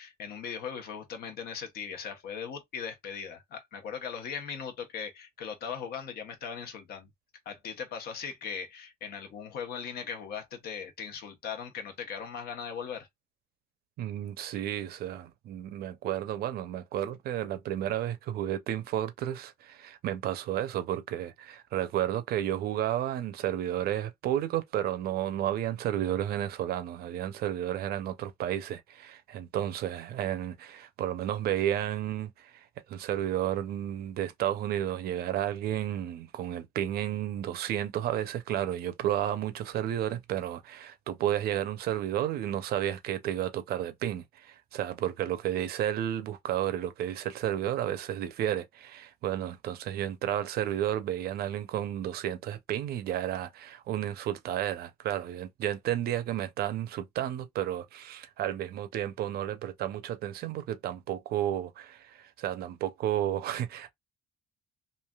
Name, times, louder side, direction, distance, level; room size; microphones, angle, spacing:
voice 1, 0.0-7.1 7.4-13.1, left 7 dB, 65° left, 1.0 m, -39 dB
voice 2, 14.0-63.9, right 11 dB, 65° right, 0.6 m, -32 dB
3.2 x 2.6 x 2.3 m
cardioid pair, 110°, 17 cm